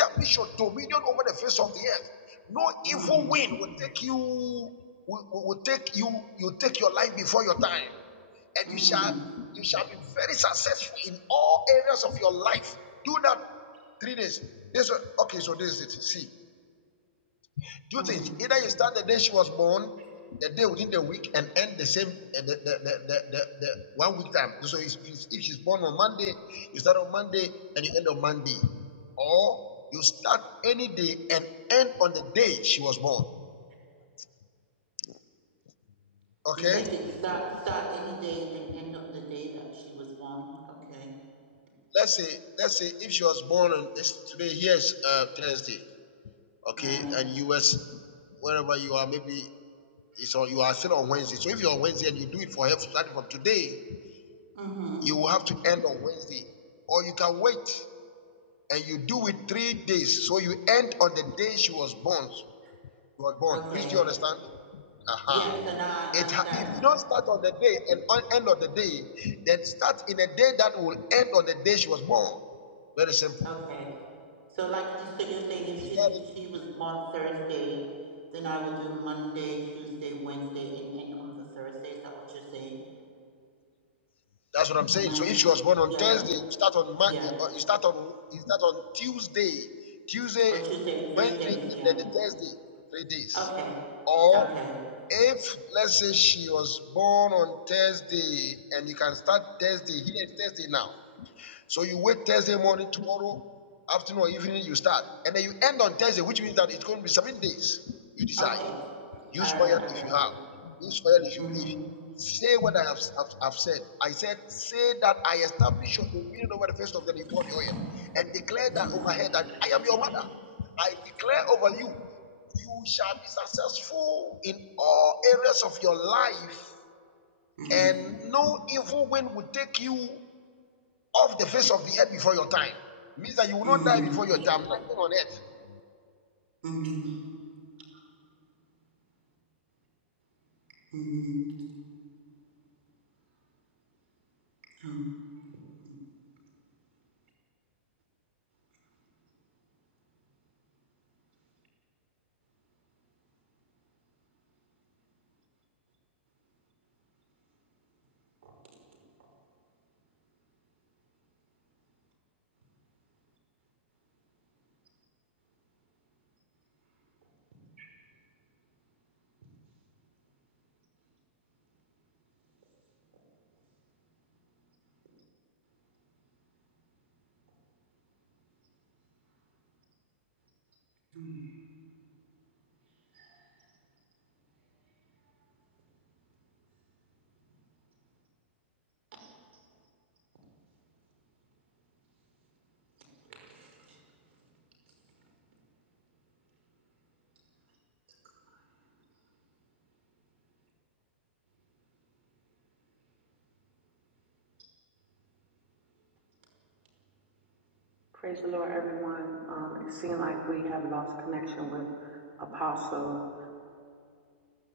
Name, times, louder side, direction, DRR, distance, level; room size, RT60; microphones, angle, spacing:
voice 1, 0.0-2.0 2.5-4.7 5.1-7.9 8.5-9.1 9.5-12.8 13.0-13.4 14.0-14.4 14.7-16.3 17.6-19.9 20.3-27.5 27.8-28.7 29.2-29.6 29.9-33.2 36.4-36.9 41.9-45.8 46.6-47.8 48.4-49.5 50.2-53.8 55.0-56.4 56.9-57.8 58.7-62.3 63.2-64.4 64.7-65.5 66.1-72.4 73.0-73.5 75.9-76.2 84.5-89.7 90.1-90.6 91.2-91.6 91.8-92.5 92.9-93.4 94.1-94.5 95.1-103.4 103.9-107.8 108.2-108.6 109.3-110.3 110.6-111.7 112.2-117.7 118.2-120.4 120.8-122.0 122.5-126.7 127.7-130.2 131.1-132.8 133.2-135.4 135.7-135.8, left 9 dB, 75° left, 17 dB, 0.8 m, -26 dB
voice 2, 2.8-3.2 8.6-9.1 18.0-18.2 36.6-40.5 40.9-41.1 46.8-47.2 50.1-50.3 54.5-55.1 63.5-64.0 65.3-66.7 73.4-73.9 74.5-76.0 76.4-77.8 78.3-82.8 84.9-85.3 85.9-86.1 87.0-87.3 90.5-91.9 93.3-93.8 94.3-94.7 108.4-108.7 109.4-110.1 111.4-111.7 117.4-117.8 118.6-119.8 127.6-127.8 133.6-134.1 136.6-137.2 140.9-141.4 144.8-145.0 145.8-146.0 158.4-158.5 167.8-167.9 181.1-181.4 183.1-183.4 189.2-189.3 193.3-194.0, right 3 dB, 70° right, 2 dB, 5.6 m, -34 dB
voice 3, 208.1-213.5, right 2 dB, 20° right, 1 dB, 4.9 m, -34 dB
23.0 x 17.5 x 8.9 m, 2.3 s
hypercardioid pair, 130°, 6 cm